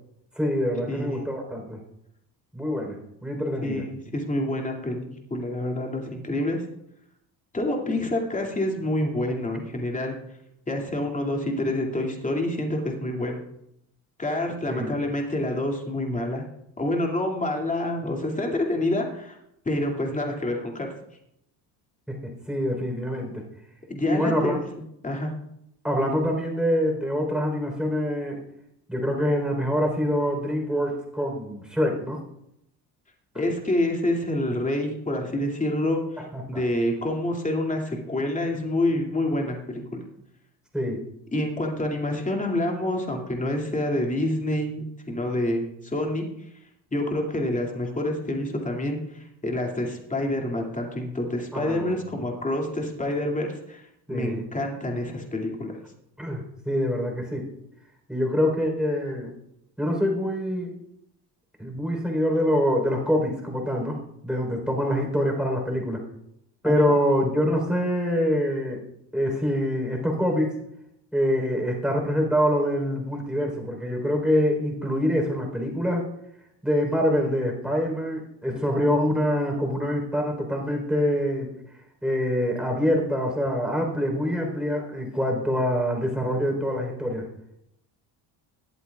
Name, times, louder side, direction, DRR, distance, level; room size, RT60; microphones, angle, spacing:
voice 1, 0.4-1.8 2.5-3.9 9.5-9.6 14.7-14.9 22.1-23.4 24.1-24.6 25.8-28.4 28.9-32.2 36.2-36.6 40.7-41.0 51.5-52.2 54.1-54.4 56.2-57.5 58.1-59.3 59.8-60.7 61.6-66.0 66.6-68.8 69.1-70.5 71.1-76.1 76.6-81.5 82.0-87.2, equal, ahead, 1 dB, 3.7 m, -25 dB
voice 2, 0.9-1.3 3.6-6.6 7.5-10.1 10.7-13.4 14.2-16.4 16.8-19.4 19.6-20.9 23.9-24.6 25.0-25.3 33.3-40.0 41.3-46.2 46.9-53.8 54.1-55.8 66.6-66.8, left 1 dB, 15° left, 1 dB, 2.4 m, -27 dB
20.5 x 8.1 x 2.4 m, 0.79 s
supercardioid pair, 85°, 44 cm